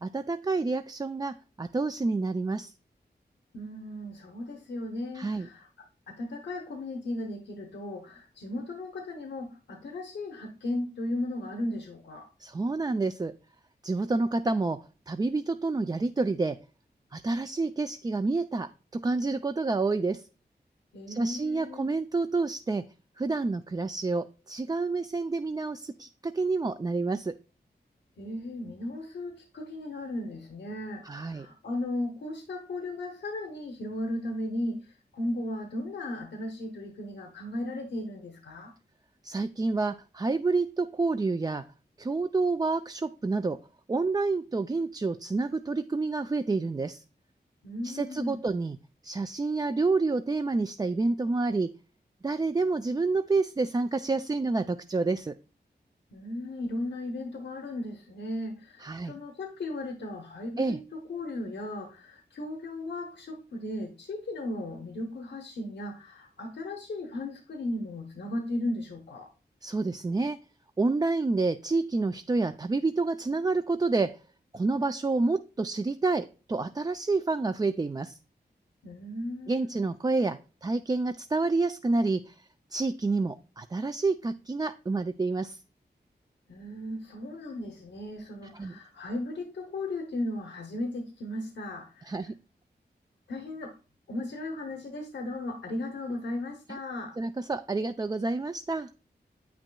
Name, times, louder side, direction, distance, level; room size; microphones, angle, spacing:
voice 1, 0.0-2.7 5.2-5.5 12.4-13.3 13.8-14.8 15.1-16.6 17.1-20.3 21.1-22.9 23.2-27.3 31.0-31.5 39.2-41.7 42.0-43.6 43.9-47.0 47.8-48.8 49.0-51.7 52.2-55.4 58.8-59.2 60.6-60.8 69.6-70.4 70.8-74.2 74.5-78.2 79.5-85.6 88.6-88.7 92.1-92.3 97.2-98.9, right 3 dB, 20° right, 0.3 m, -28 dB
voice 2, 3.5-5.7 6.1-12.3 20.9-21.9 28.2-38.7 47.6-48.4 56.1-60.8 61.1-69.3 78.8-79.7 86.5-92.3 93.3-93.7 94.1-97.2, left 1 dB, 85° left, 0.8 m, -36 dB
8.6 x 5.9 x 2.2 m
cardioid pair, 50°, 18 cm